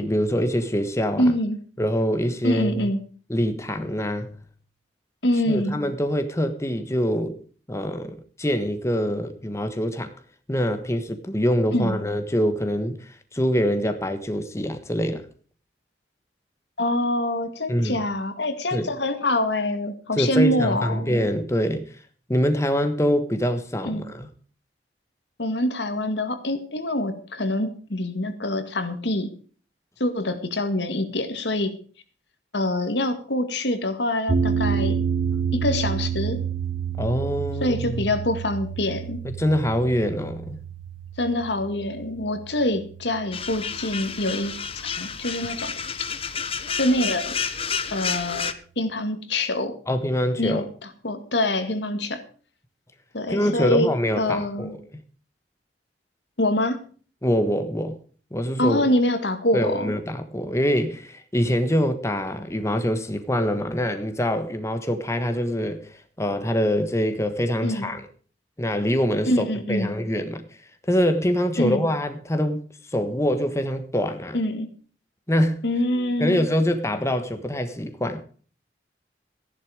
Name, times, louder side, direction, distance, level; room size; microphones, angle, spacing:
voice 1, 0.0-1.3 1.8-2.9 3.3-4.3 5.5-7.4 7.7-10.1 10.5-15.2 17.7-18.0 18.7-18.9 20.2-21.9 22.3-24.3 37.0-38.0 39.2-40.6 49.9-50.7 53.3-54.8 57.2-58.0 58.3-58.9 59.5-68.0 68.6-70.4 70.9-72.6 72.9-74.4 75.3-75.7 76.2-78.2, equal, 15° left, 1.4 m, -24 dB
voice 2, 1.2-1.6 2.4-3.0 5.2-5.8 11.7-12.0 16.8-21.1 23.8-24.0 25.4-29.3 30.0-31.7 32.5-35.0 35.5-36.4 37.6-39.2 41.2-44.5 45.0-46.0 46.8-47.4 47.9-49.8 50.4-50.7 51.0-52.2 53.1-53.9 54.2-54.8 56.4-56.8 58.6-59.9 67.6-67.9 69.3-69.9 71.6-71.8 74.3-74.7 75.6-76.4, left 1 dB, 75° left, 2.1 m, -25 dB
sound 1, 34.3-44.5, right 6 dB, 45° right, 1.1 m, -29 dB
sound 2, 43.3-48.5, left 6 dB, 35° left, 1.1 m, -30 dB
15.5 x 11.0 x 5.0 m
head